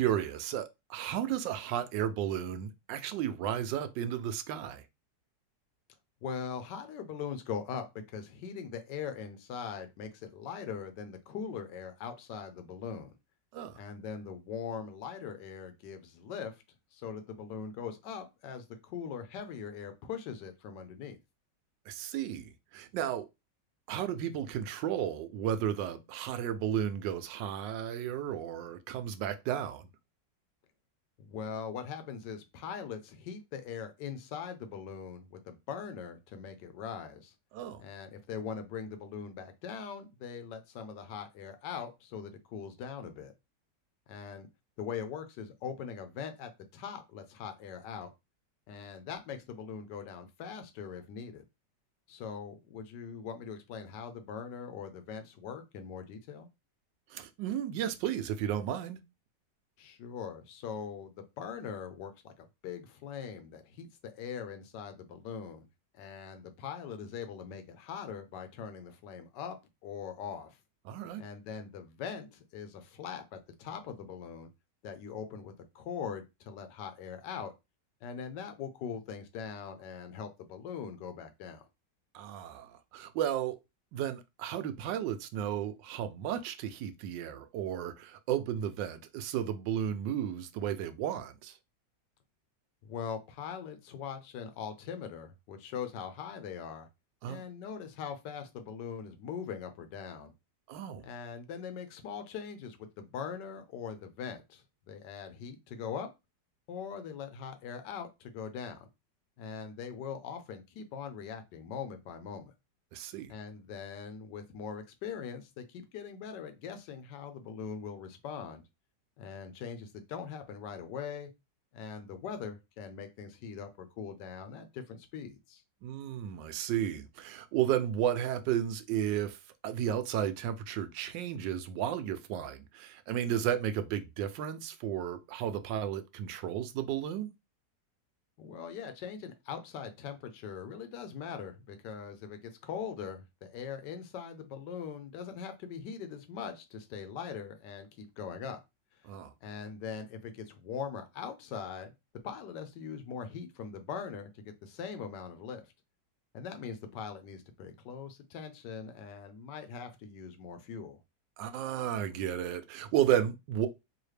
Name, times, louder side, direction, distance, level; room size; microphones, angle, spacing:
voice 1, 0.0-4.8 13.5-13.8 21.9-23.3 23.9-29.8 37.5-37.8 57.1-59.0 70.9-71.2 82.1-83.6 83.9-91.6 97.2-97.4 100.7-101.0 112.9-113.3 125.8-129.4 129.6-137.3 149.0-149.3 161.4-163.7, right 10 dB, 85° right, 1.3 m, -33 dB
voice 2, 6.2-13.1 13.7-16.6 16.9-21.2 31.2-37.3 37.8-43.3 44.1-44.5 44.8-48.1 48.7-51.4 52.1-56.5 59.8-65.7 65.9-69.6 69.8-70.6 71.2-74.5 74.8-77.5 78.0-81.6 92.8-96.9 97.3-100.3 101.0-106.1 106.7-108.9 109.4-112.5 113.3-118.6 119.2-121.3 121.7-125.6 138.4-143.2 143.5-148.6 149.4-151.9 152.2-155.6 156.3-161.0, left 7 dB, 75° left, 1.3 m, -41 dB
4.0 x 2.7 x 3.2 m
omnidirectional pair, 1.9 m